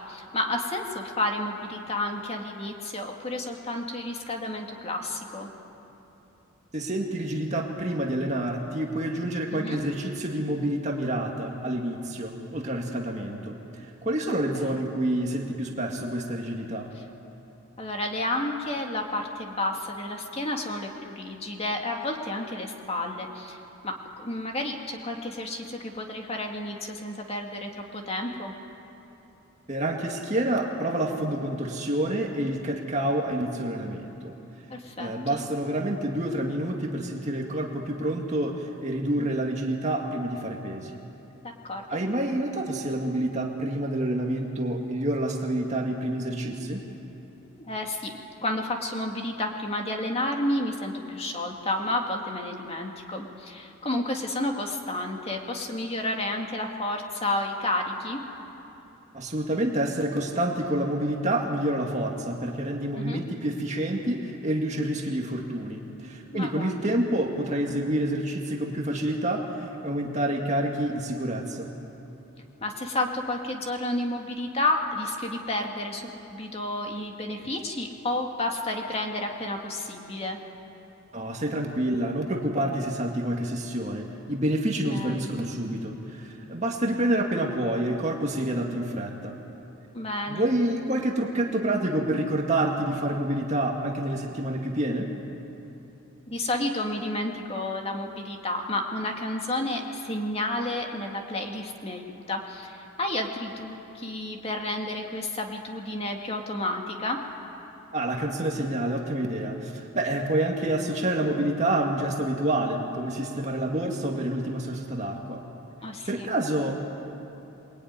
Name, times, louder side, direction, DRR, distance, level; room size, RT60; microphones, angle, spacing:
voice 1, 0.0-5.5 9.5-9.8 14.5-14.8 17.8-28.5 34.7-35.4 41.4-41.8 47.5-48.1 48.4-58.2 62.9-63.2 66.3-66.9 72.6-76.0 76.3-80.4 84.9-85.3 89.9-90.5 96.3-107.2 115.8-116.3, left 1 dB, 30° left, 2 dB, 2.3 m, -31 dB
voice 2, 6.7-16.9 29.7-34.3 35.0-41.0 41.9-46.8 59.1-71.7 81.1-89.4 90.3-95.1 107.9-115.4 116.1-116.7, right 1 dB, 35° right, 0 dB, 2.0 m, -28 dB
27.5 x 21.0 x 9.7 m, 3.0 s
head